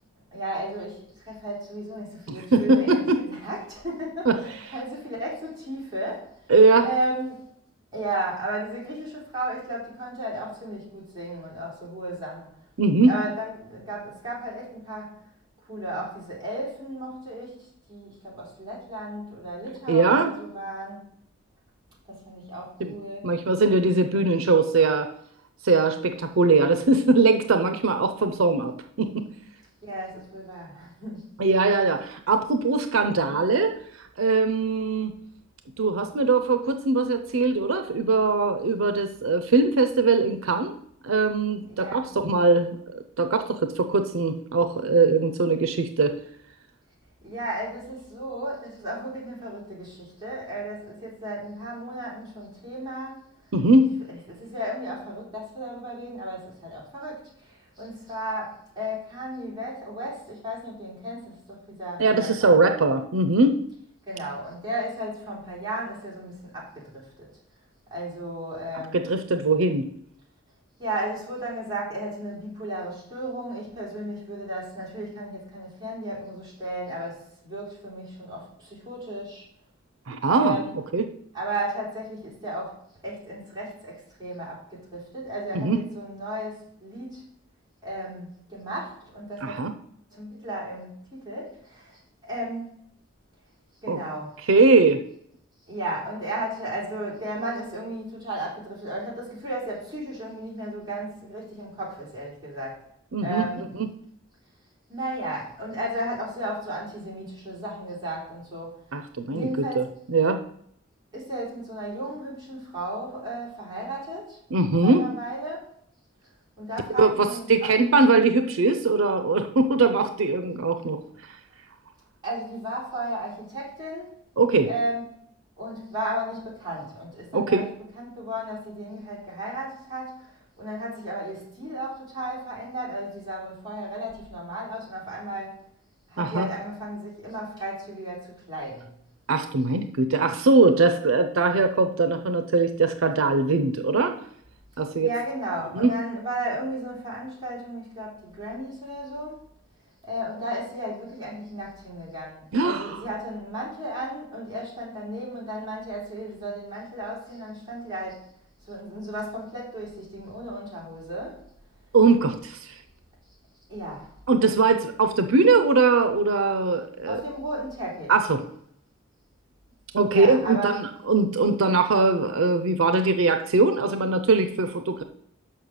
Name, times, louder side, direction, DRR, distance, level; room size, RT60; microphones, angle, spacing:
voice 1, 0.3-6.3 6.8-7.5 7.9-12.5 13.1-15.1 15.7-21.0 22.1-23.3 29.8-31.3 41.7-42.1 47.2-53.2 54.1-62.6 64.1-67.3 67.9-69.0 70.8-79.4 80.2-80.8 81.3-87.3 87.8-89.6 90.1-92.8 93.8-94.4 95.7-102.8 103.2-103.7 104.9-108.8 109.3-109.9 111.1-114.4 114.8-115.7 116.6-117.7 122.2-124.1 124.6-125.2 125.6-127.7 128.0-135.6 136.1-138.9 145.0-149.4 150.0-158.3 158.7-161.4 163.7-164.1 167.1-168.1 170.1-170.8, right 1 dB, 20° right, -7 dB, 3.8 m, -34 dB
voice 2, 2.3-3.2 4.3-4.4 6.5-6.9 12.8-13.1 19.9-20.3 22.8-22.9 23.2-25.1 25.6-28.7 29.0-29.3 31.4-33.8 34.2-35.1 35.8-40.8 41.0-46.2 53.5-53.9 62.0-63.6 68.9-69.9 80.1-80.5 80.9-81.0 85.5-85.8 89.4-89.7 93.9-94.0 94.5-95.0 103.1-103.5 108.9-109.5 109.7-110.4 114.5-115.1 117.0-121.0 124.4-124.7 127.3-127.6 136.2-136.5 139.3-144.2 144.8-145.1 145.8-145.9 152.5-152.9 161.9-162.8 164.3-167.2 168.1-168.4 169.9-175.0, right 3 dB, 85° right, 8 dB, 0.6 m, -21 dB
6.5 x 5.6 x 6.6 m, 0.67 s
head